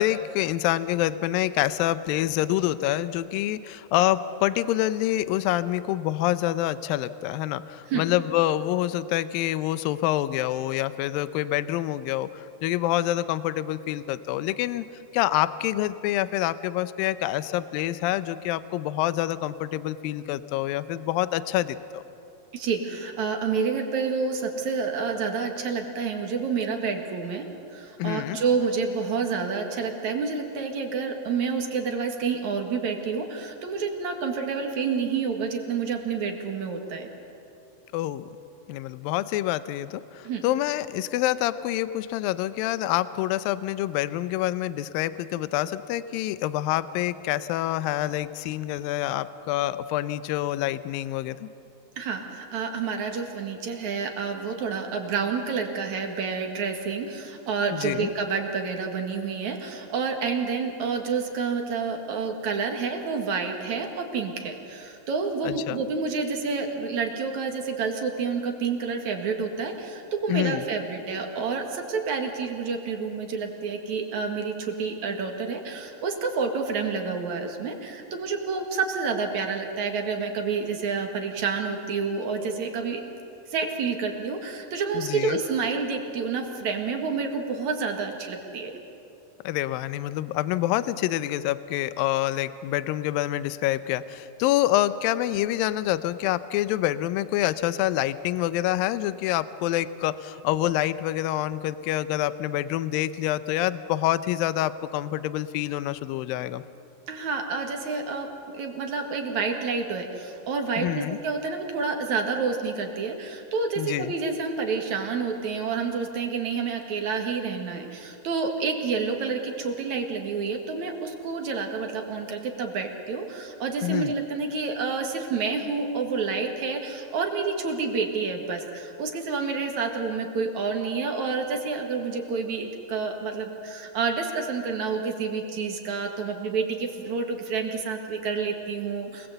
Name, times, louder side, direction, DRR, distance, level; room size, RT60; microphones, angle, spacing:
voice 1, 0.0-14.9 15.1-22.0 28.0-28.4 37.9-38.3 38.7-51.5 57.7-58.1 65.4-65.8 70.3-70.6 84.9-85.4 89.4-106.6 110.8-111.2 113.8-114.1 123.8-124.1, left 14 dB, 80° left, 14 dB, 2.3 m, -26 dB
voice 2, 22.5-27.4 27.7-37.1 40.2-40.4 52.0-83.0 83.5-88.7 107.1-108.3 108.5-139.3, right 5 dB, 55° right, 3 dB, 3.0 m, -29 dB
28.0 x 19.5 x 8.1 m, 2.7 s
omnidirectional pair, 4.3 m